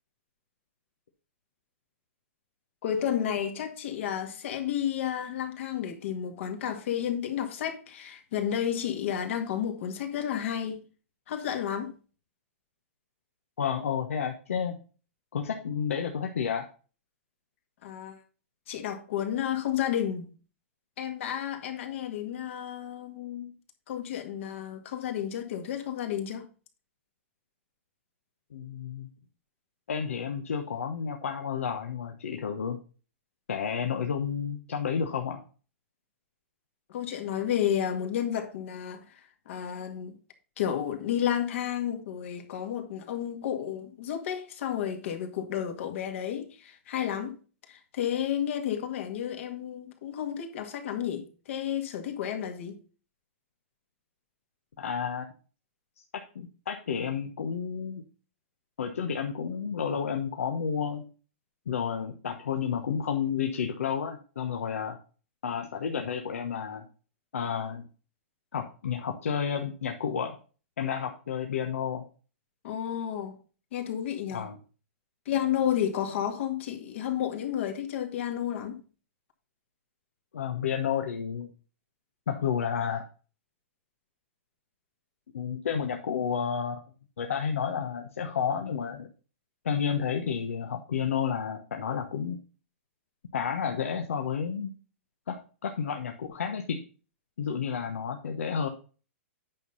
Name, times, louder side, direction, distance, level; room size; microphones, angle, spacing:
voice 1, 2.8-10.8 11.3-11.9 17.8-18.2 18.7-20.3 21.0-23.5 23.9-26.5 36.9-40.2 40.6-47.4 47.7-52.8 72.6-73.4 73.7-74.5 75.3-78.8, left 9 dB, 65° left, 2.0 m, -31 dB
voice 2, 13.6-14.8 15.3-16.7 28.5-29.1 29.9-32.8 33.5-35.4 54.8-55.3 56.3-58.0 58.8-61.0 61.7-65.0 65.4-66.8 67.3-67.9 68.5-70.4 70.8-72.0 74.3-74.6 80.3-81.5 82.3-83.0 85.3-86.8 87.2-89.1 89.6-92.4 93.3-94.7 95.3-96.8 97.4-98.7, left 7 dB, 85° left, 1.1 m, -31 dB
9.1 x 5.7 x 4.0 m
hypercardioid pair, 130°, 7 cm